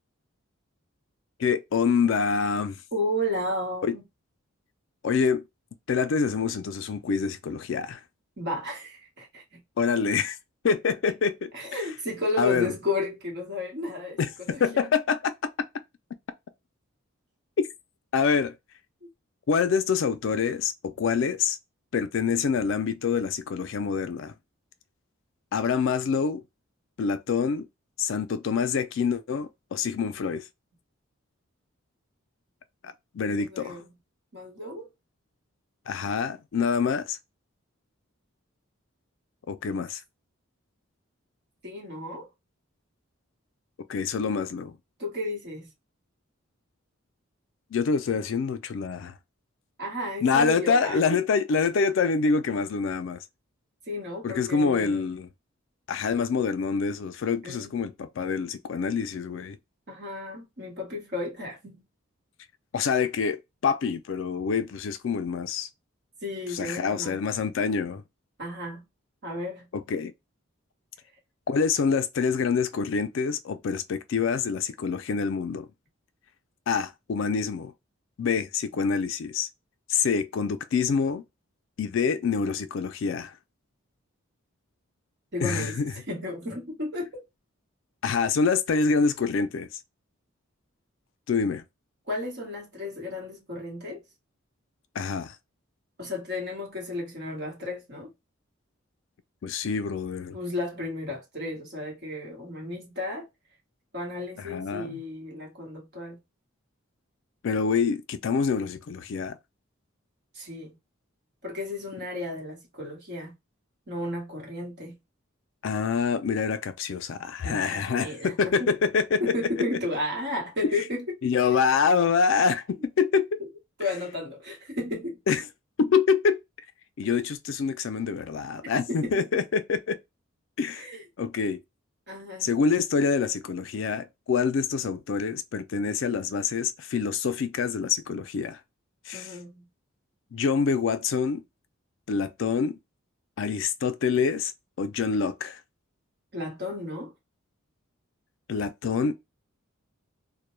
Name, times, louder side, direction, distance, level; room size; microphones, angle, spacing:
voice 1, 1.4-2.8 3.8-4.0 5.0-5.4 5.9-8.0 9.8-10.4 10.6-11.8 12.4-12.7 14.2-15.3 18.1-18.5 19.5-21.6 21.9-24.3 25.5-26.4 27.0-27.7 28.0-30.4 32.8-33.8 35.9-37.2 39.5-40.0 43.9-44.7 47.7-49.1 50.2-53.2 54.2-55.3 55.9-59.6 62.7-65.7 66.5-68.0 69.7-70.1 71.5-75.7 76.7-77.7 78.2-79.5 79.9-81.2 81.8-83.3 85.4-85.9 88.0-89.7 91.3-91.6 95.0-95.4 99.4-100.4 104.4-105.0 107.4-109.4 115.6-119.3 121.2-123.3 125.3-125.4 125.8-126.4 127.0-130.0 130.6-130.9 131.2-131.6 132.4-138.6 139.1-139.3 140.3-141.4 142.1-142.8 143.4-144.5 144.8-145.6 148.5-149.1, left 5 dB, 60° left, 0.3 m, -26 dB
voice 2, 2.9-4.0 8.4-9.6 11.5-14.2 14.5-14.6 19.0-19.1 33.3-33.8 34.3-34.9 41.6-42.3 45.0-45.7 49.8-51.0 53.9-55.1 57.4-57.8 59.9-61.8 66.2-67.2 68.4-68.8 69.2-69.7 85.3-85.8 86.1-87.2 92.1-94.0 96.0-98.1 100.3-103.3 103.9-106.2 110.3-110.8 111.4-113.3 113.9-114.9 117.4-118.7 119.2-121.1 123.8-125.2 128.9-129.3 130.8-131.0 132.1-132.5 139.1-139.7 146.3-147.1, left 2 dB, 50° right, 1.1 m, -33 dB
2.2 x 2.1 x 3.0 m
head